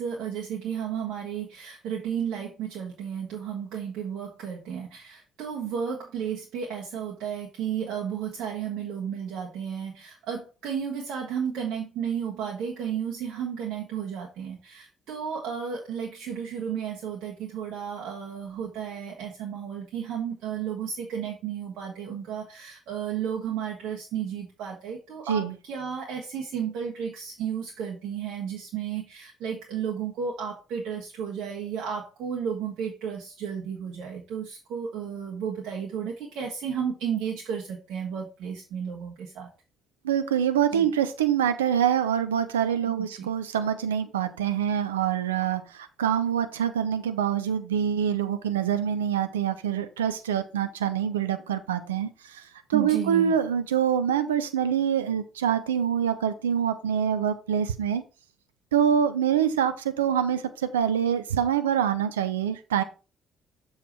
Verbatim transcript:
अ, जैसे कि हम हमारी रूटीन लाइफ में चलते हैं तो हम कहीं पे वर्क करते हैं। तो वर्क प्लेस पे ऐसा होता है कि अ, बहुत सारे हमें लोग मिल जाते हैं। अ, कइयों के साथ हम कनेक्ट नहीं हो पाते, कइयों से हम कनेक्ट हो जाते हैं। तो अ, लाइक शुरू-शुरू में ऐसा होता है कि थोड़ा अ, होता है ऐसा माहौल कि हम अ, लोगों से कनेक्ट नहीं हो पाते, उनका अ, लोग हमारा ट्रस्ट नहीं जीत पाते। तो जी। आप क्या ऐसी सिंपल ट्रिक्स यूज़ करती हैं जिसमें लाइक लोगों को आप पे ट्रस्ट हो जाए या आपको लोगों पे ट्रस्ट जल्दी हो जाए, तो उसको अ, वो बताइए थोड़ा कि कैसे हम एंगेज कर सकते हैं वर्क प्लेस में लोगों के साथ? बिल्कुल, ये बहुत ही जी, इंटरेस्टिंग मैटर है और बहुत सारे लोग जी, इसको समझ नहीं पाते हैं और अ, काम वो अच्छा करने के बावजूद भी लोगों की नज़र में नहीं आते या फिर ट्रस्ट उतना अच्छा नहीं बिल्डअप कर पाते हैं। तो जी, बिल्कुल अ, जो मैं पर्सनली अ, चाहती हूँ या करती हूँ अपने वर्क प्लेस में, तो मेरे हिसाब से तो हमें सबसे पहले समय पर आना चाहिए टाइम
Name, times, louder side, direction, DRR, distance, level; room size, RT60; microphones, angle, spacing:
voice 1, 0.0-39.5 40.7-40.9 42.8-43.3 52.7-53.3, right 8 dB, 65° right, -2 dB, 1.4 m, -33 dB
voice 2, 40.0-52.1 52.7-58.0 58.7-60.4 60.7-62.8, right 9 dB, 85° right, 11 dB, 0.5 m, -25 dB
7.1 x 4.8 x 4.3 m, 0.32 s
figure-of-eight pair, 45°, 0 cm